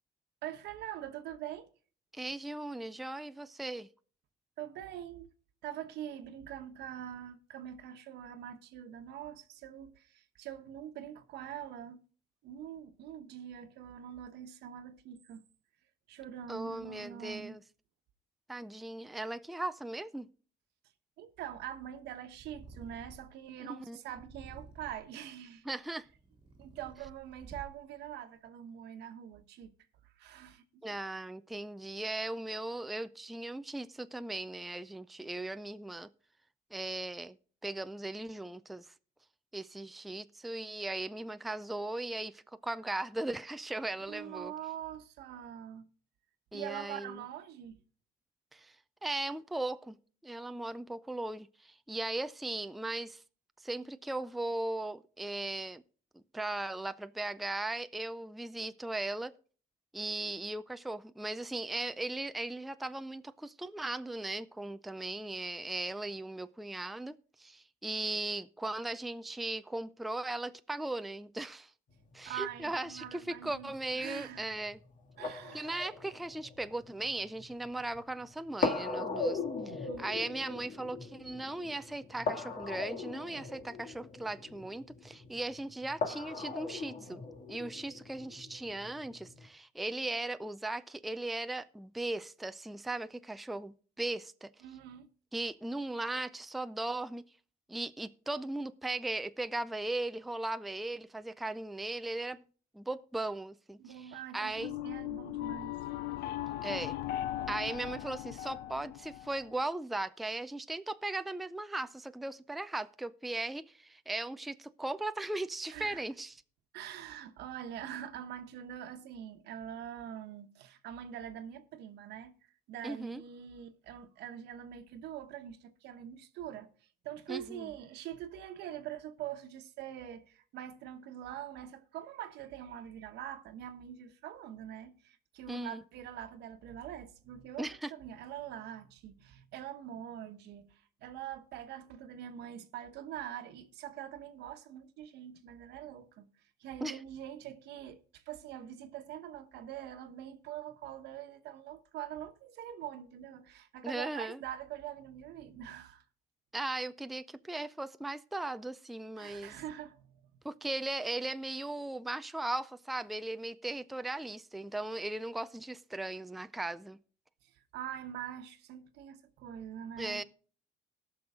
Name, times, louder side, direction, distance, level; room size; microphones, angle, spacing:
voice 1, 0.4-1.7 4.6-5.3 5.6-12.0 12.4-15.4 16.1-17.6 21.2-25.7 26.6-29.7 30.0-30.6 44.1-45.9 46.5-47.8 72.2-74.5 75.2-75.8 79.9-80.1 94.6-95.1 103.8-105.7 115.7-116.0 116.7-122.3 122.7-126.7 127.0-146.3 146.6-156.0 159.2-160.3 167.4-170.2, right 10 dB, 80° right, 1.1 m, -44 dB
voice 2, 2.1-3.9 16.5-17.6 18.5-20.3 23.7-24.0 25.7-26.1 30.8-36.1 36.7-37.4 37.6-38.9 39.5-44.5 46.5-47.2 48.5-48.8 49.0-50.0 50.2-53.2 53.6-55.8 56.1-59.3 59.9-71.7 72.1-74.8 75.3-79.4 79.7-87.2 87.5-94.5 95.3-97.2 97.7-102.4 102.7-104.8 106.6-107.0 107.5-116.4 122.8-123.2 127.3-127.7 135.5-135.8 137.6-137.9 146.8-147.0 153.8-154.4 156.5-159.6 160.4-167.0 170.0-170.2, right 2 dB, ahead, 0.4 m, -38 dB
Purr, 22.3-23.4 24.1-25.2 25.9-28.0, right 4 dB, 30° right, 1.8 m, -52 dB
sound 1, 71.9-89.5, left 4 dB, 50° left, 1.9 m, -40 dB
sound 2, 104.5-109.6, left 13 dB, 75° left, 0.5 m, -38 dB
18.5 x 6.2 x 3.6 m
cardioid pair, 110°, 17 cm